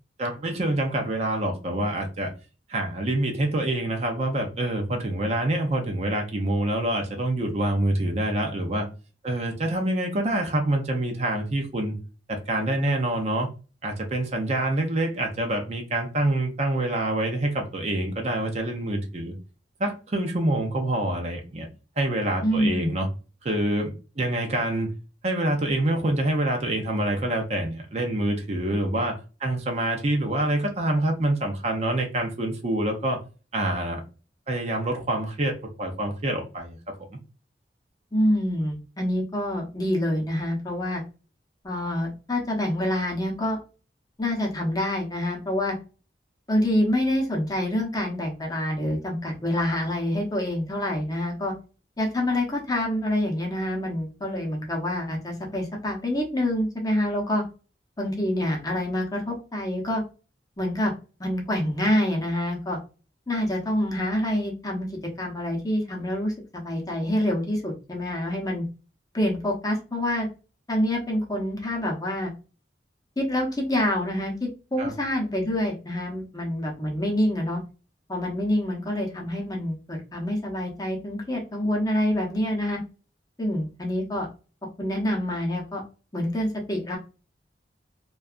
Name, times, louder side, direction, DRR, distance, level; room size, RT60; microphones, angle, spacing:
voice 1, 0.2-2.3 2.7-8.9 9.2-12.0 12.3-13.5 13.8-19.3 19.8-21.7 22.0-23.1 23.4-24.9 25.2-33.2 33.5-34.0 34.5-36.8 37.1-37.2 74.8-74.9, right 1 dB, 40° right, 3 dB, 0.5 m, -26 dB
voice 2, 22.4-22.9 38.1-41.0 41.6-43.6 44.2-45.7 46.5-51.5 52.0-57.4 58.0-60.0 60.6-60.9 61.2-62.8 63.3-64.9 65.2-68.6 69.1-70.3 70.7-72.3 73.2-77.6 78.1-82.8 83.4-84.3 84.8-85.8 86.1-87.0, left 1 dB, 20° left, -1 dB, 0.7 m, -26 dB
2.6 x 2.3 x 2.3 m, 0.33 s
head